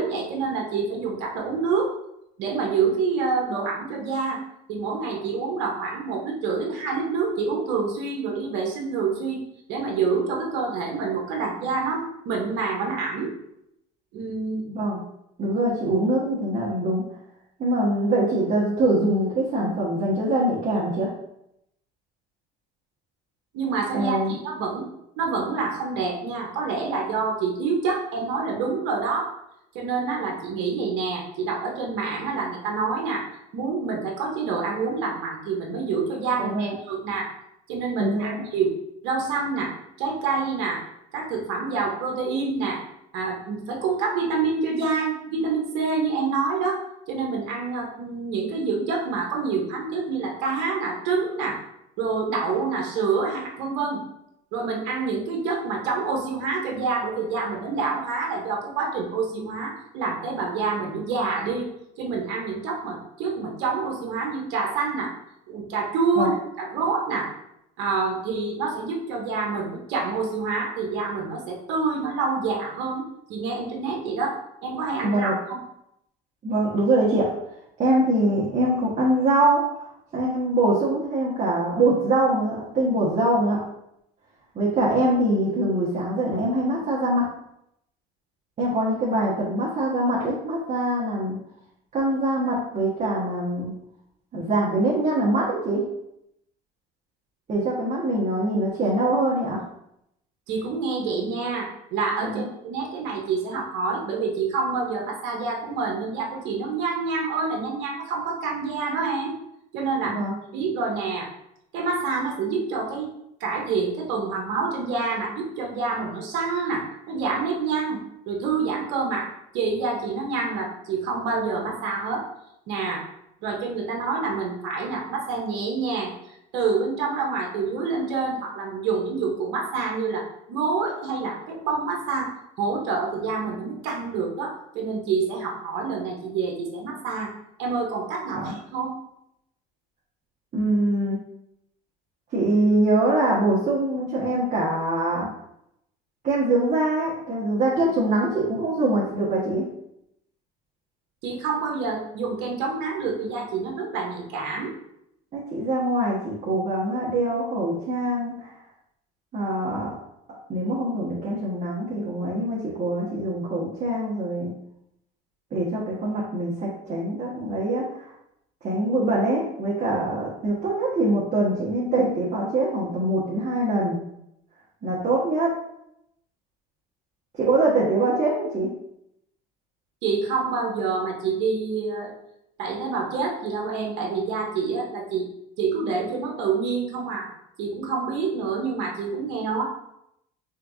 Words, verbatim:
vậy cho nên là chị phải dùng cách là uống nước để mà giữ cái độ ẩm cho da. Thì mỗi ngày chị uống là khoảng một lít rưỡi đến hai lít nước, chị uống thường xuyên, rồi đi vệ sinh thường xuyên để mà giữ cho cái cơ thể mình một cái làn da nó mịn màng và nó ẩm. Uhm. Vâng, đúng rồi, chị uống nước như thế nào là đúng. Nhưng mà vậy chị đã thử dùng cái sản phẩm dành cho da nhạy cảm chưa? Nhưng mà sao da chị nó vẫn nó vẫn là không đẹp nha. Có lẽ là do chị thiếu chất, em nói là đúng rồi đó. Cho nên là chị nghĩ vậy nè, chị đọc ở trên mạng là người ta nói nè, muốn mình phải có chế độ ăn uống lành mạnh thì mình mới giữ cho da mình đẹp được nè. Cho nên mình ăn nhiều rau xanh nè, trái cây nè, các thực phẩm giàu protein nè, à, phải cung cấp vitamin cho da, vitamin C như em nói đó. Cho nên mình ăn những cái dưỡng chất mà có nhiều khoáng chất như là cá nè, trứng nè, rồi đậu nè, sữa, hạt vân vân. Rồi mình ăn những cái chất mà chống oxy hóa cho da, bởi vì da mình đến lão hóa là do cái quá trình oxy hóa làm tế bào da mình nó già đi. Cho nên mình ăn những chất mà chất mà chống oxy hóa như trà xanh nè, cà chua, cà rốt nè, à, thì nó sẽ giúp cho da mình chậm oxy hóa, thì da mình nó sẽ tươi, nó lâu già hơn. Chị nghe internet vậy đó, em có hay ăn rau không? Vâng, đúng rồi đấy chị ạ. Em thì em cũng ăn rau, em bổ sung thêm cả bột rau nữa, tinh bột rau nữa. Với cả em thì thường buổi sáng dậy là em hay massage da mặt. Em có những cái bài tập massage da mặt ấy, massage làm căng da mặt với cả làm giảm cái nếp nhăn ở mắt ấy chị, để cho cái mắt mình nó nhìn nó trẻ nâu hơn đấy ạ. Chị cũng nghe vậy nha, là ở trên internet cái này chị sẽ học hỏi, bởi vì chị không bao giờ massage da của mình nên da của chị nó nhăn nhăn ơi là nhăn nhăn, nó không có căng da đó em. Cho nên là ừ. biết rồi nè, cái massage nó sẽ giúp cho cái cải thiện cái tuần hoàn máu trên da nè, giúp cho da mình nó săn nè, nó giảm nếp nhăn, rồi thư giãn cơ mặt. Chị da chị nó nhăn là chị không bao giờ massage hết nè. Rồi cho người ta nói là mình phải là massage nhẹ nhàng từ bên trong ra ngoài, từ dưới lên trên, hoặc là mình dùng những dụng cụ massage như là gối hay là cái bông massage hỗ trợ từ da mình nó căng được đó. Cho nên chị sẽ học hỏi, lần này chị về chị sẽ massage. Em ơi, còn cách nào khác không? Uhm, chị nhớ là bổ sung cho em cả kem dưỡng da ấy, kem dưỡng da kem chống nắng chị cũng không dùng mà được hả chị? Chị không bao giờ dùng kem chống nắng được vì da chị nó rất là nhạy cảm. Chị ra ngoài chị cố gắng đeo khẩu trang, à, nếu mà không dùng được kem chống nắng thì cũng ấy, nhưng mà chị cố gắng chị dùng khẩu trang rồi để cho cái con mặt mình sạch, tránh các ấy, tránh bụi bẩn ấy. Với cả nếu tốt nhất thì một tuần chị nên tẩy tế bào chết khoảng từ một đến hai lần là tốt nhất. Chị có bao giờ tẩy tế bào chết không chị? Chị không bao giờ mà chị đi tẩy tế bào chết gì đâu em, tại vì da chị á, là chị chị cứ để cho nó tự nhiên không à, chị cũng không biết nữa, nhưng mà chị cũng nghe nói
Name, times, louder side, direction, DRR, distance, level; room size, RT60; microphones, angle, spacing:
voice 1, 0.0-1.9 2.4-4.4 4.7-9.4 9.7-13.3 14.1-14.6 23.5-24.9 25.2-29.3 29.7-33.3 33.5-37.3 37.7-38.7 39.0-40.8 41.1-42.8 43.1-46.8 47.1-51.6 52.0-54.0 54.5-61.7 62.0-65.1 65.5-67.3 67.8-73.0 73.3-74.4 74.6-75.6 100.5-109.3 109.7-110.2 110.5-111.3 111.7-113.1 113.4-118.0 118.3-122.2 122.7-123.0 123.4-132.3 132.6-137.3 137.6-138.9 151.2-154.7 180.0-182.1 182.6-185.2 185.6-187.3 187.6-189.6, right 4 dB, 70° right, 0 dB, 1.0 m, -27 dB
voice 2, 14.7-15.0 15.4-17.0 17.6-21.1 23.9-24.4 36.4-36.7 38.0-38.4 66.2-66.3 75.0-75.3 76.4-77.3 77.8-83.6 84.5-87.2 88.6-91.4 91.9-93.7 94.3-95.8 97.5-99.6 102.2-102.5 110.0-110.3 138.3-138.5 140.5-141.2 142.3-145.3 146.2-149.6 155.3-158.5 159.3-159.9 160.5-164.5 165.5-168.1 168.6-174.0 174.8-175.5 177.3-178.7, right 1 dB, 40° right, -7 dB, 1.3 m, -23 dB
4.4 x 3.6 x 2.6 m, 0.79 s
supercardioid pair, 95°, 20 cm